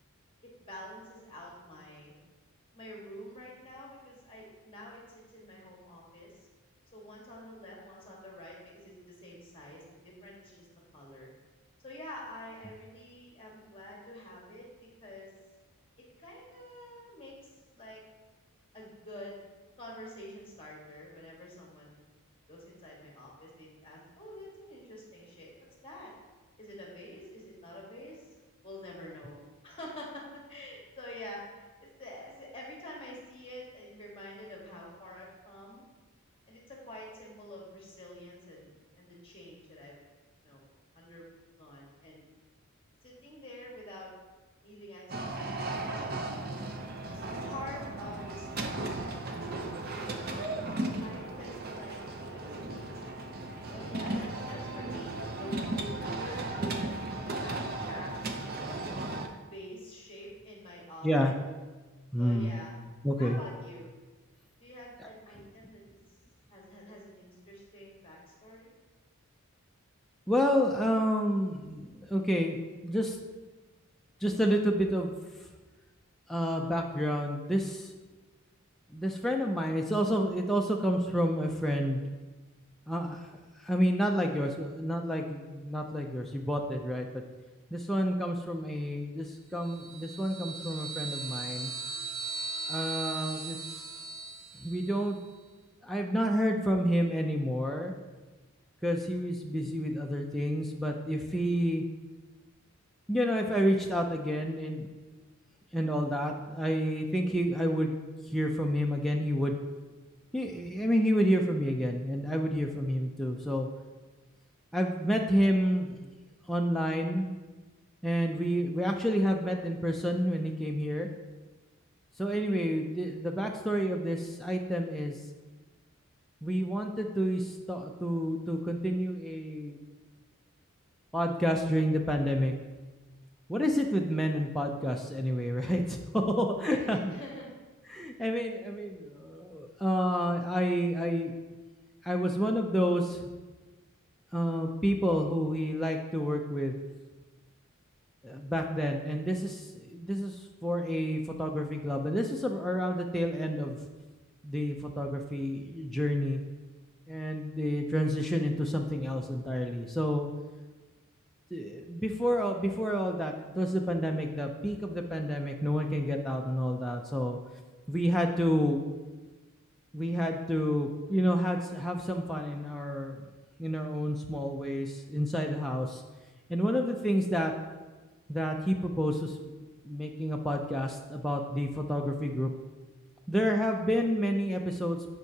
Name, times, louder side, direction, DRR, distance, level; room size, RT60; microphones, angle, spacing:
voice 1, 0.4-2.1 2.7-6.3 6.9-10.7 10.9-11.3 11.8-14.6 15.0-15.3 16.2-17.4 17.8-18.0 18.7-19.4 19.8-22.0 22.5-25.5 25.8-26.1 26.6-28.3 28.6-29.4 29.6-35.8 36.5-40.0 40.4-40.6 40.9-41.3 41.6-42.2 43.0-44.1 44.6-46.3 47.1-52.0 52.3-52.9 53.7-58.7 59.5-61.3 62.2-62.7 63.2-63.9 64.6-66.0 66.5-68.7 136.6-137.6, left 1 dB, 25° left, -2 dB, 1.4 m, -47 dB
sound 1, 45.1-59.3, right 2 dB, 45° right, 0.6 m, -36 dB
voice 2, 58.6-59.3 61.0-61.3 62.1-62.5 63.0-63.4 70.3-72.6 72.8-73.2 74.2-75.1 76.3-77.9 78.9-82.0 82.9-87.2 87.7-91.7 92.7-93.9 94.6-95.2 95.8-97.9 98.8-101.8 103.1-104.9 105.7-109.6 110.3-113.7 114.7-116.1 116.5-117.3 118.0-121.1 122.2-125.2 126.4-129.8 131.1-132.5 133.5-137.1 137.9-141.3 142.0-143.3 144.3-146.8 148.2-153.8 154.4-156.4 157.1-160.3 161.5-167.4 167.9-168.8 169.9-173.2 173.6-176.0 176.5-177.5 178.3-182.5 183.3-185.0, equal, ahead, 0 dB, 0.3 m, -29 dB
sound 2, 89.6-95.1, right 3 dB, 75° right, 0.8 m, -38 dB
11.0 x 4.5 x 2.7 m, 1.3 s
head